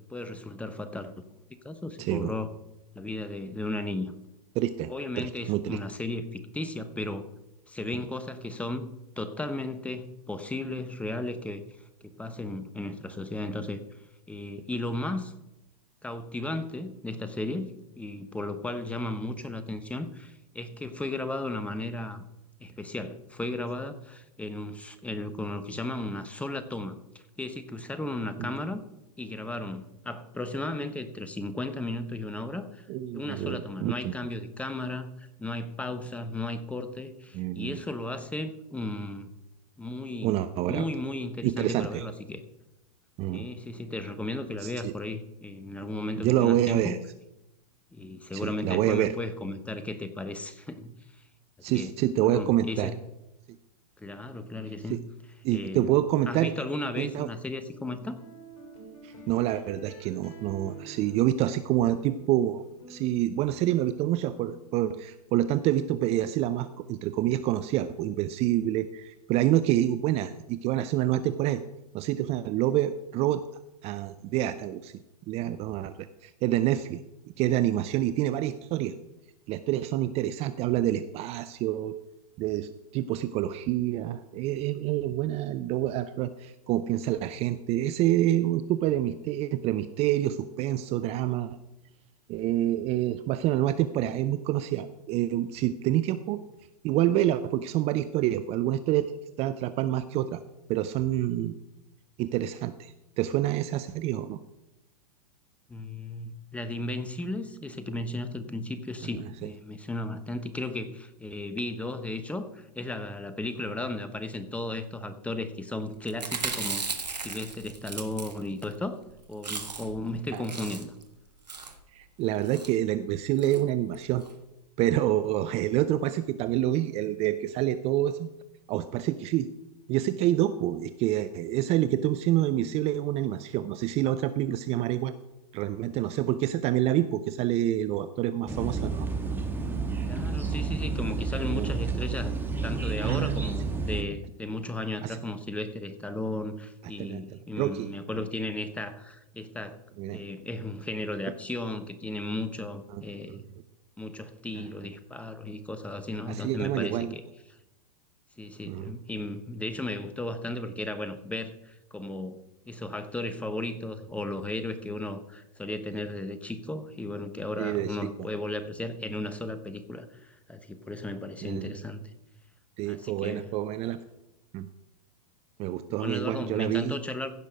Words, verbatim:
puede resultar fatal. En este caso se sí. cobró la vida de, de una niña. Triste. Obviamente triste, es triste. Una serie ficticia, pero se ven cosas que son totalmente posibles, reales, que, que pasen en nuestra sociedad. Entonces, eh, y lo más cautivante de esta serie, y por lo cual llama mucho la atención, es que fue grabado de una manera especial. Fue grabada en un, en, con lo que llaman una sola toma. Quiere decir que usaron una cámara y grabaron aproximadamente entre cincuenta minutos y una hora, una sola toma. No hay cambio de cámara, no hay pausas, no hay corte, y eso lo hace um, muy, muy, muy interesante, interesante para verlo. Así que mm. sí, sí, sí, te recomiendo que la veas sí. por ahí en algún momento. Yo la voy a ver. Y seguramente sí, después me puedes comentar qué te parece. Sí, que, sí, te voy a comentar. Sí, sí. Claro, claro que sí. sí. Y eh, te puedo comentar. ¿Has visto alguna vez una serie así como esta? No, la verdad es que no, no, sí, yo he visto así como tipo, sí, bueno, series me he visto muchas, por, por, por lo tanto he visto así la más, entre comillas, conocida, pues, Invencible, pero hay uno que digo, buena, y que van a hacer una nueva temporada, no sé si te suena, Love, Robot, uh, Death, algo así, es de Netflix, que es de animación y tiene varias historias, las historias son interesantes, habla del espacio, de tipo psicología, es, es buena como piensa la gente, ese es un tipo de misterio, entre misterio, suspenso, drama, eh, eh, va a ser una nueva temporada, es muy conocida, eh, si tenéis tiempo, igual vela, porque son varias historias, algunas historias te están atrapando más que otras, pero son interesantes. ¿Te suena esa serie o no? La de Invencibles, ese que mencionaste al principio, sí, sí. me suena bastante, y creo que eh, vi dos, de hecho, es la, la película, ¿verdad?, donde aparecen todos estos actores que son clásicos, como Sylvester Stallone y todo esto, o, o me estoy confundiendo. La verdad es que la Invencible es una animación, pero el otro parece que también lo vi, el de que sale todo eso, oh, parece que sí. Yo sé que hay dos, pues, es que esa es lo que estoy diciendo de Invencible, es una animación, no sé si la otra película se llamará igual. Realmente no sé, porque esa también la vi, porque sale los actores más famosos, ¿no? Claro, sí, sí, sí, como que salen muchas estrellas, tanto de ahora como de, de muchos años atrás, como Sylvester Stallone, y, y me acuerdo que tienen esta, esta eh, es un género de acción que tiene mucho, eh, muchos tiros, disparos y cosas así, ¿no? Entonces me parece igual. que, sí, sí, uh-huh. y de hecho me gustó bastante porque era, bueno, ver como esos actores favoritos o los héroes que uno solía tener desde chico y bueno, que ahora sí, uno chico. puede volver a apreciar en una sola película, así que por eso me pareció sí. interesante. Sí, así fue que, buena, fue buena la... me gustó. Bueno, Eduardo, me encantó charlar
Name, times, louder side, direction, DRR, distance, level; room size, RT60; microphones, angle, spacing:
voice 1, 0.1-1.1 1.6-2.5 2.9-4.1 4.9-7.3 7.7-8.9 9.2-11.6 12.0-13.8 14.3-15.3 16.0-17.7 18.0-22.2 22.6-27.0 27.4-28.8 29.2-32.9 33.1-39.3 39.8-42.4 43.3-47.0 47.9-51.0 51.6-53.0 54.0-55.1 55.5-55.9 56.3-58.2 105.7-116.8 117.2-119.0 119.3-120.9 140.1-142.3 142.6-149.8 150.1-153.4 154.0-157.2 158.4-162.4 162.7-172.0 172.9-173.5 176.0-177.3, left 2 dB, 5° left, 11 dB, 0.9 m, -35 dB
voice 2, 2.0-2.3 4.6-5.8 28.4-28.6 32.9-34.1 37.3-37.8 40.2-40.8 41.4-42.1 43.2-43.5 44.6-44.9 46.2-47.0 48.3-49.1 51.6-52.9 54.9-55.0 55.4-56.5 57.0-57.3 59.0-62.6 62.9-71.6 71.9-73.4 73.8-74.9 75.3-77.0 77.4-78.9 79.5-81.9 82.4-91.6 92.3-96.4 96.8-99.1 99.4-100.4 100.7-101.6 102.2-104.4 109.1-109.2 120.3-120.4 121.9-124.2 124.8-128.3 128.7-129.5 129.9-135.1 135.5-139.1 141.5-141.7 143.0-143.5 145.0-145.2 147.0-147.9 150.0-150.2 152.9-153.4 156.3-157.1 158.7-158.9 167.6-168.0 171.4-171.7 172.8-174.0 174.5-174.7 175.6-177.0, right 13 dB, 30° right, 12 dB, 0.5 m, -27 dB
sound 1, 57.7-64.8, right 3 dB, 60° left, 4.1 m, -49 dB
Chewing mastication, 116.1-118.7 119.0-119.1 119.3-120.0 120.3-121.0 121.5-121.8 122.4-122.7 123.4-123.6 123.9-124.0 124.2-124.3, right 4 dB, 90° right, 1.6 m, -35 dB
sound 2, 138.5-144.0, right 4 dB, 10° right, 1.5 m, -30 dB
16.0 x 6.4 x 5.2 m, 0.92 s
hypercardioid pair, 110°, 20 cm